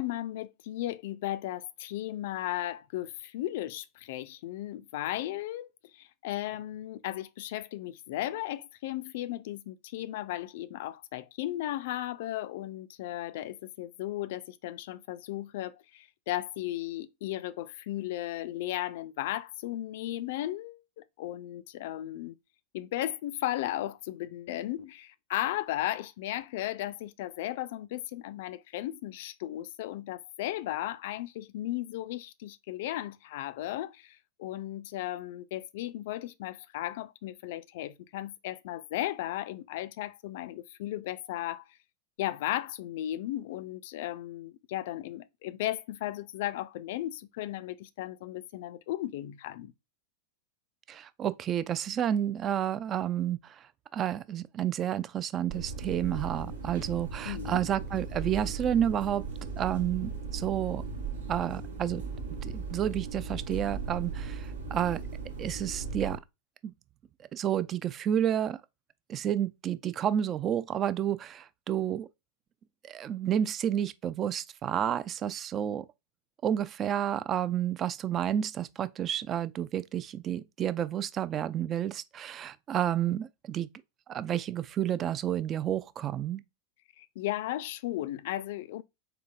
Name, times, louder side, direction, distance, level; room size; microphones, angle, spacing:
voice 1, 0.0-5.7 5.9-22.4 22.7-41.6 42.2-49.7 57.3-57.6 87.0-88.8, left 14 dB, 60° left, 0.3 m, -35 dB
voice 2, 50.9-53.5 53.9-59.2 59.6-60.8 61.3-62.0 62.4-65.0 65.4-66.2 66.6-66.7 67.3-68.6 69.1-72.1 72.9-75.9 76.4-83.7 84.1-86.4, right 10 dB, 30° right, 0.3 m, -30 dB
sound 1, 55.5-66.2, right 4 dB, 75° right, 1.0 m, -37 dB
3.8 x 3.3 x 2.3 m
figure-of-eight pair, 90°, 0 cm